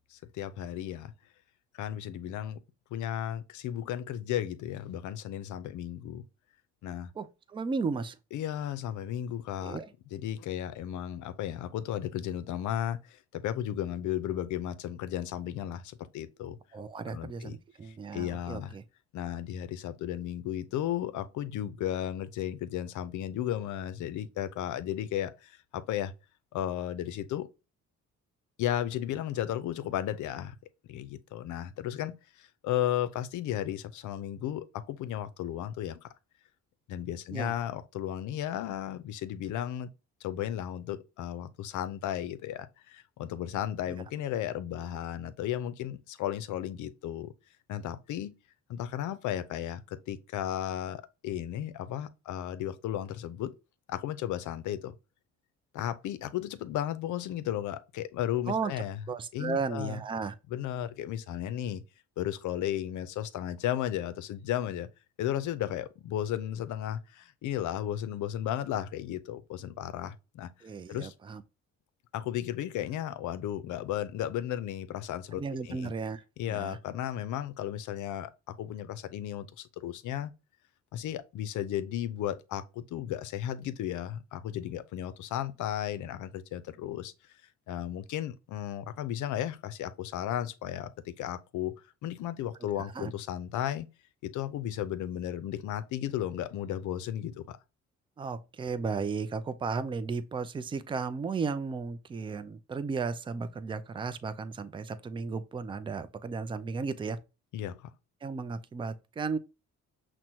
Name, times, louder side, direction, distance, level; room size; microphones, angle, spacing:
voice 1, 0.1-1.1 1.8-2.6 2.9-6.2 6.8-7.1 8.3-9.8 10.1-16.6 17.1-17.6 17.9-18.7 19.1-26.1 26.5-27.5 28.6-30.5 30.9-36.1 36.9-39.9 40.2-47.3 47.7-48.3 48.7-53.5 53.9-54.9 55.7-59.0 59.3-60.0 60.5-61.8 62.2-64.9 65.2-70.5 70.9-71.1 72.1-75.9 76.4-80.3 80.9-87.1 87.7-93.9 94.2-97.6 107.5-107.9, left 11 dB, 75° left, 0.5 m, -34 dB
voice 2, 7.2-8.2 9.6-9.9 16.7-18.8 37.3-37.5 43.9-44.0 58.5-58.7 59.1-60.3 70.6-71.4 75.3-76.8 92.8-93.1 98.2-107.2 108.2-109.4, right 4 dB, 15° right, 0.3 m, -35 dB
5.9 x 2.1 x 2.8 m
cardioid pair, 90°, 30 cm